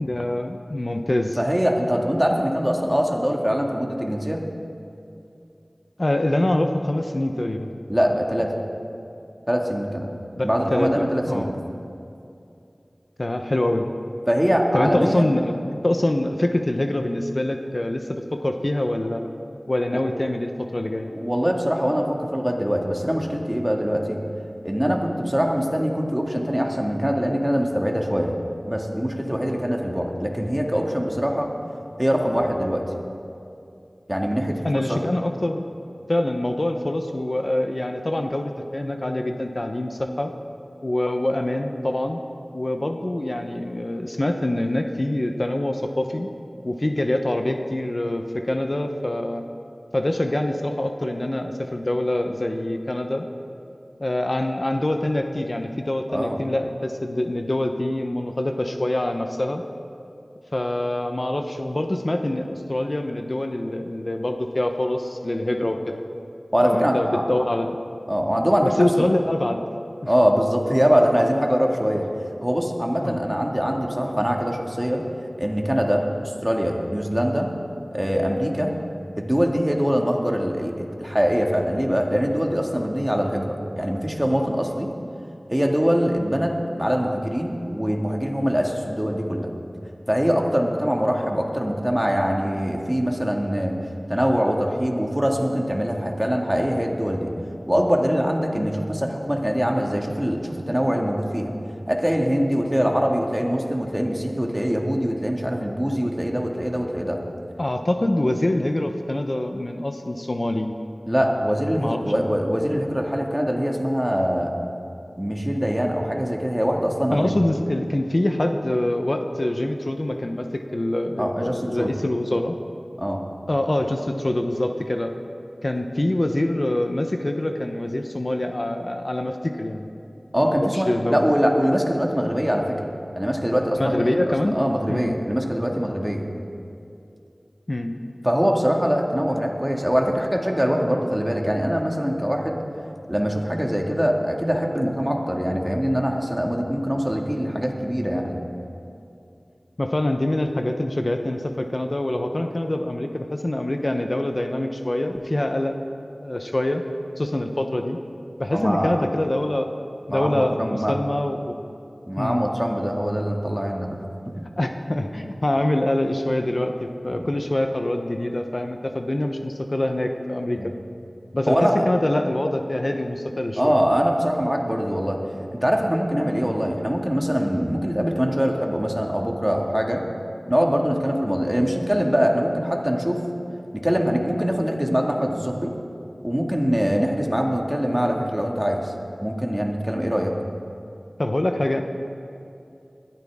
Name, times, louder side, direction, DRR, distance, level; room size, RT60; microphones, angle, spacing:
voice 1, 0.0-1.4 6.0-7.7 10.4-11.5 13.2-13.9 14.7-19.3 19.7-21.1 34.6-35.6 36.1-40.3 40.8-42.2 42.5-46.3 46.6-49.4 49.9-53.3 54.0-59.6 60.5-66.0 66.6-67.8 68.6-69.6 70.0-70.1 73.0-73.2 107.6-110.7 111.8-112.3 117.1-122.5 123.5-125.1 125.6-129.9 130.4-131.3 133.8-134.6 134.9-135.2 137.7-137.9 149.8-155.7 156.2-156.8 157.2-158.0 158.4-159.7 160.1-161.6 162.2-162.4 164.6-170.7 171.3-173.8 191.2-191.8, left 1 dB, 50° left, 5 dB, 0.9 m, -25 dB
voice 2, 1.4-4.4 7.9-8.6 9.5-10.1 10.4-11.5 14.3-15.3 19.9-20.0 21.1-24.2 24.6-28.4 28.7-31.5 32.0-32.8 34.1-35.0 56.1-56.4 66.5-67.2 68.1-69.1 70.1-72.1 72.4-75.0 75.4-77.5 77.9-78.7 79.2-84.9 85.5-89.5 90.1-93.8 94.1-97.3 97.7-101.5 101.9-107.2 111.1-114.5 115.2-117.4 121.2-122.0 123.0-123.2 130.3-132.8 133.2-136.2 138.2-142.6 143.1-148.4 158.5-159.0 160.1-161.0 162.1-164.0 164.4-164.5 167.1-167.3 170.6-170.7 171.5-171.8 173.6-175.2 175.5-180.0 180.5-183.2 183.7-185.7 186.2-188.9 189.2-190.3, equal, 10° right, 0 dB, 2.0 m, -23 dB
21.0 x 13.5 x 3.7 m, 2.6 s
wide cardioid pair, 40°, 0 cm